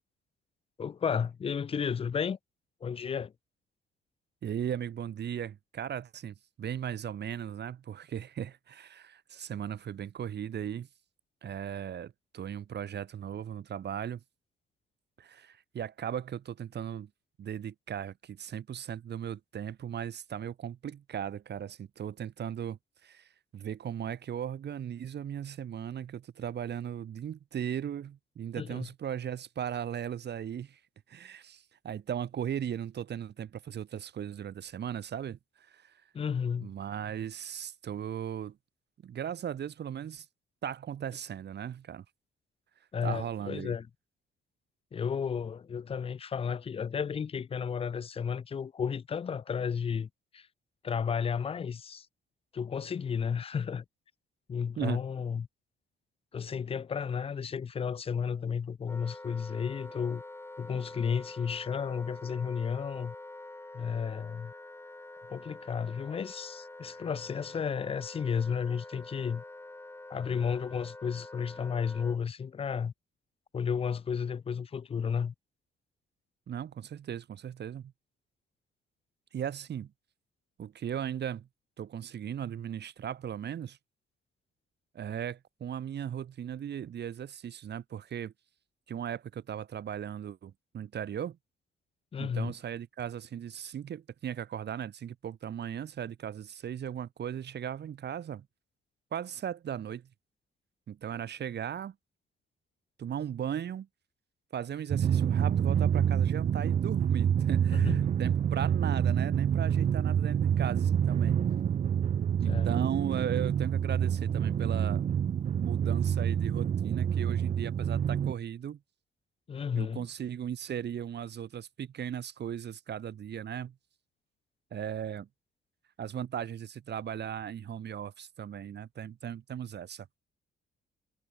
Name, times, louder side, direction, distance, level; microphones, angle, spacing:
voice 1, 0.8-2.4 2.8-3.3 28.6-28.9 36.1-36.7 42.9-43.9 44.9-50.5 50.8-52.1 52.5-53.8 54.5-55.5 56.3-60.2 60.6-63.1 63.7-64.5 65.3-69.4 70.1-72.9 73.5-75.3 92.1-92.5 107.7-108.0 112.4-112.7 119.5-120.1, left 6 dB, 30° left, 0.5 m, -33 dB
voice 2, 4.4-10.9 11.4-14.2 15.2-17.1 17.4-30.8 31.1-36.0 36.6-38.6 39.0-40.3 40.6-42.0 43.0-43.7 54.8-55.0 76.5-77.9 79.3-79.9 80.6-81.5 81.8-83.8 84.9-88.3 88.9-91.4 92.2-98.5 99.1-100.1 100.9-102.0 103.0-103.9 104.5-111.4 112.4-115.0 115.6-118.8 119.8-123.7 124.7-125.3 126.0-130.1, right 9 dB, 60° right, 2.4 m, -37 dB
Wind instrument woodwind instrument, 58.9-72.2, left 2 dB, 10° left, 2.4 m, -46 dB
Drum, 104.9-118.3, right 8 dB, 40° right, 0.4 m, -27 dB
cardioid pair, 90°, 20 cm